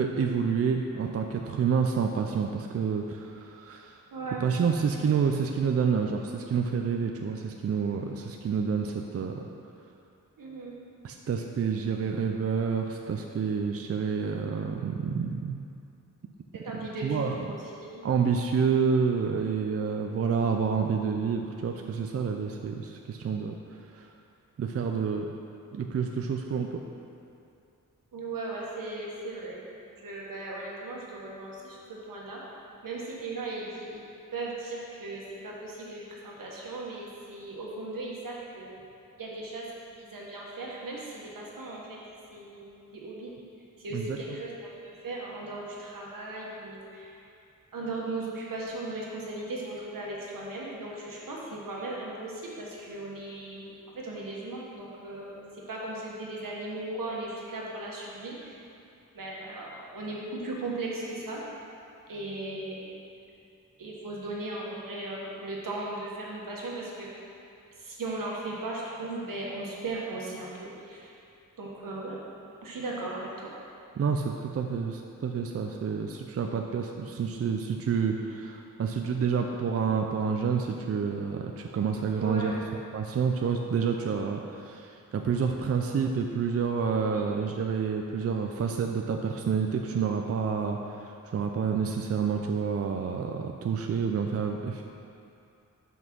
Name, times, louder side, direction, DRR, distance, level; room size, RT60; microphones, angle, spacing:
voice 1, 0.0-4.0 4.4-9.4 11.0-15.6 16.7-17.4 18.0-23.5 23.9-24.1 24.6-25.3 25.7-26.8 43.9-44.4 74.0-82.6 82.9-94.8, right 6 dB, 45° right, 3 dB, 0.4 m, -28 dB
voice 2, 4.1-4.5 10.4-10.7 16.5-18.1 28.1-29.6 29.9-32.4 32.8-34.0 34.3-38.7 39.2-42.0 42.3-42.7 42.9-43.3 43.8-47.2 47.7-58.6 59.1-61.4 62.1-63.0 63.8-67.2 67.8-71.1 71.6-72.2 72.6-73.5 82.2-82.6 87.1-87.2, right 2 dB, 80° right, -4 dB, 1.4 m, -37 dB
6.0 x 5.4 x 6.1 m, 2.6 s
wide cardioid pair, 165°, 33 cm